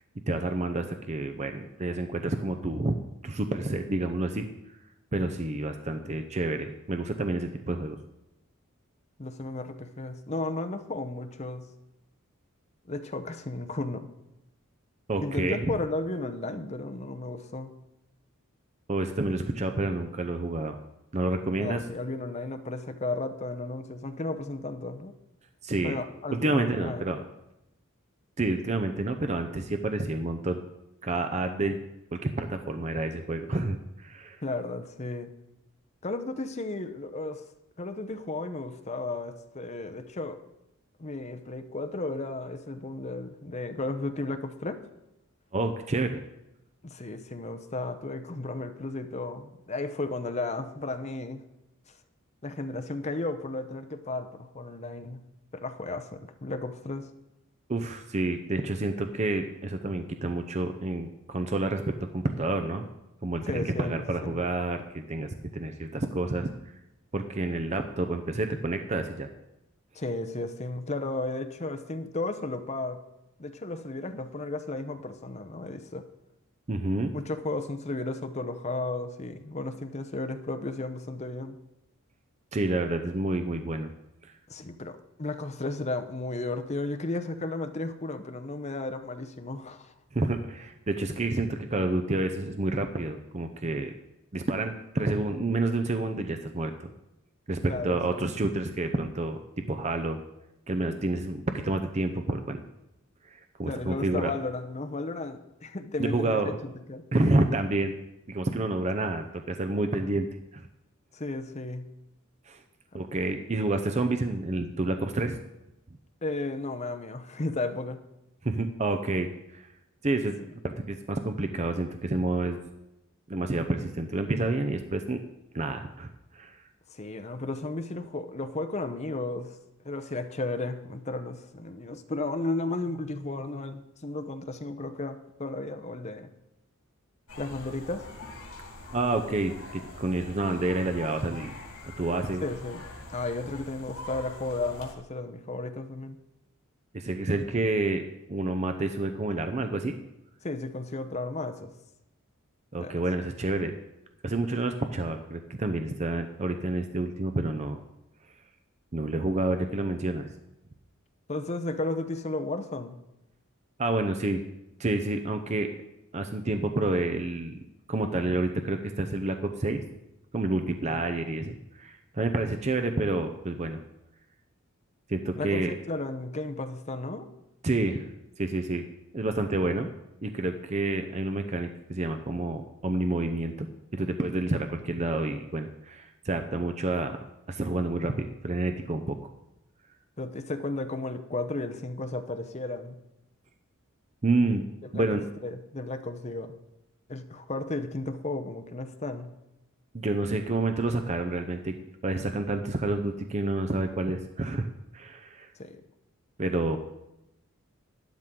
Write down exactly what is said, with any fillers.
y te vas armando hasta que, bueno, te encuentras como tu, tu super set, digámoslo así, pero sí, bastante chévere. Me gusta también ese tipo de juegos. Los MMORPGs. No, no, no juego muchos. De hecho, casi ninguno. Ok, Intenté jugar al Albion Online, pero no me gustó. o este también lo he escuchado, pero nunca lo he jugado. ¿No lo No, recomiendas? sí, Albion Online aparece a cada rato en anuncios, aunque no aparecen tanto, ¿no? Bueno, Sí, Albion últimamente no, Online. pero sí, últimamente no, pero antes sí aparecía un montón. Cada ad de cualquier plataforma era ese juego. La verdad, sí. Call of Duty sí, los- Call of Duty jugaba y me gustaba. Este, de hecho, mi Play cuatro era, es el boom del- de Call of Duty Black Ops tres. Oh, qué chévere. Sí, sí, me gustaba. Tuve que comprarme el Plus y todo. Ahí fue cuando la, para mí, la generación cayó por lo de tener que pagar por jugar online. Pero la juegas en Black Ops tres. Uf, sí, de hecho siento que eso también quita mucho en consola respecto a computador, ¿no? Como el tener Sí, que sí, pagar para sí. jugar, que tengas que tener ciertas cosas, porque en el laptop o en P C te conectas y ya. Sí, sí, Steam. Claro, de hecho, Steam todo eso lo paga. De hecho, los servidores los pone casi la misma persona, ¿no? He visto. Ujú. Muchos juegos son servidores autoalojados y, bueno, Steam tiene servidores propios y van bastante bien. Sí, la verdad es muy, muy bueno. Sí, pero Black Ops tres era muy divertido. Yo quería sacar la materia oscura, pero no me da, era malísimo. De hecho, es que siento que Call of Duty a veces es muy rápido, como que disparan tres segundos, menos de un segundo y ya estás muerto. Respecto Claro, a sí. otros shooters que de pronto, tipo Halo, que al menos tienes un poquito más de tiempo, pero bueno, como está Claro, y luego está configurado. Valorant, ¿no? Valorant te Yo he mete una derecha y te jugado cae. también, digamos que uno no logra nada, toca estar muy pendiente. Sí, sí. Ok, ¿y jugaste zombies en el tu Black Ops tres? Eh, no, me da miedo esta época. Ok, sí, eso es, aparte que es más complicado, siento que ese modo es demasiado persistente. Uno empieza bien y después mm, nada. Sí, no, pero zombies sí lo, ju- lo jugué con amigos. Pero sí era chévere matar a los enemigos. Pero no era más de un multijugador, ¿no? El cinco contra cinco creo que era toda la vida. O el de las banderitas. Ah, ok, que con eso una bandera y la llevabas a, a tu base. Sí, sí. Ah, y otro que también me gustaba era el juego de armas. Ese era de mis favoritos también. Ese es el que uno mata y sube como el arma, algo así. Sí, sí consigo otra arma, eso es Ok, bueno, eso es buenísimo. chévere. Hace mucho no lo escuchaba, creo que también está ahorita en este último, pero no, no lo he jugado ya que lo mencionas. Entonces, de Call of Duty solo Warzone. Ah, bueno, sí, sí, sí, aunque hace un tiempo probé el, como tal, el ahorita creo que está es el Black Ops seis como el multiplayer y eso. También me parece chévere, pero pues bueno, siento Black Ops, claro, que en Game Pass está, ¿no? sí, sí, sí, sí, es bastante bueno y creo que hay una mecánica que se llama como omnimovimiento y tú te puedes deslizar a cualquier lado y bueno, se adapta mucho a, a estar jugando muy rápido, frenético un poco. Pero te diste cuenta cómo el cuatro y el cinco desaparecieron de Mm, Black Ops bueno, tres, de Black Ops, digo. El cuarto y el quinto juego como que no están. yo no sé en qué momento lo sacaron realmente, a veces sacan tantos Call of Duty que uno no sabe cuál es. Sí. Pero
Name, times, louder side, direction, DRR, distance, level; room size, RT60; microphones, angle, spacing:
voice 1, 0.3-2.9 3.2-4.5 5.1-8.0 15.1-15.6 18.9-20.8 21.1-21.8 25.6-26.0 26.3-27.2 28.4-30.6 31.0-31.8 32.1-34.4 45.5-46.2 57.7-62.8 63.2-66.5 67.1-69.3 76.7-77.1 82.5-83.9 84.2-84.3 90.1-93.9 94.3-96.9 97.5-99.4 99.7-100.2 100.7-102.6 103.3-104.3 106.0-106.6 107.1-108.0 108.3-110.3 110.5-110.6 112.5-112.6 112.9-115.4 118.4-119.7 120.0-120.4 120.6-122.6 123.3-125.2 125.5-126.1 126.3-126.6 138.9-141.5 142.0-142.4 146.9-148.0 148.3-149.9 152.7-153.7 154.2-157.8 158.9-160.3 163.8-164.4 164.8-165.7 166.1-167.5 167.9-169.8 170.3-173.8 175.1-175.7 177.6-178.1 178.4-178.8 179.1-179.9 180.2-187.2 187.5-189.2 194.2-194.6 194.9-195.3 199.9-201.8 202.0-204.7 204.9-205.5 206.4-206.8, right 2 dB, 30° right, 7 dB, 0.6 m, -29 dB
voice 2, 9.2-11.6 12.9-14.1 15.2-17.7 21.6-25.1 25.8-27.0 34.4-35.3 36.0-37.4 37.8-40.4 41.0-44.8 46.8-51.4 52.4-55.2 55.5-57.1 63.4-64.4 69.9-73.0 73.4-76.0 77.1-81.6 84.5-89.9 97.7-98.3 103.7-107.0 111.1-111.9 116.2-118.0 126.9-129.6 129.8-136.3 137.4-138.1 142.4-142.8 143.1-146.2 150.4-151.7 152.8-153.0 161.3-163.0 170.9-171.0 175.3-177.3 179.7-179.8 190.2-192.9 194.9-196.6 197.1-199.3 205.6-205.8, left 2 dB, 30° left, 9 dB, 0.8 m, -34 dB
sound 1, 137.3-144.9, left 2 dB, 80° left, 2.4 m, -43 dB
12.0 x 11.5 x 3.8 m, 0.90 s
head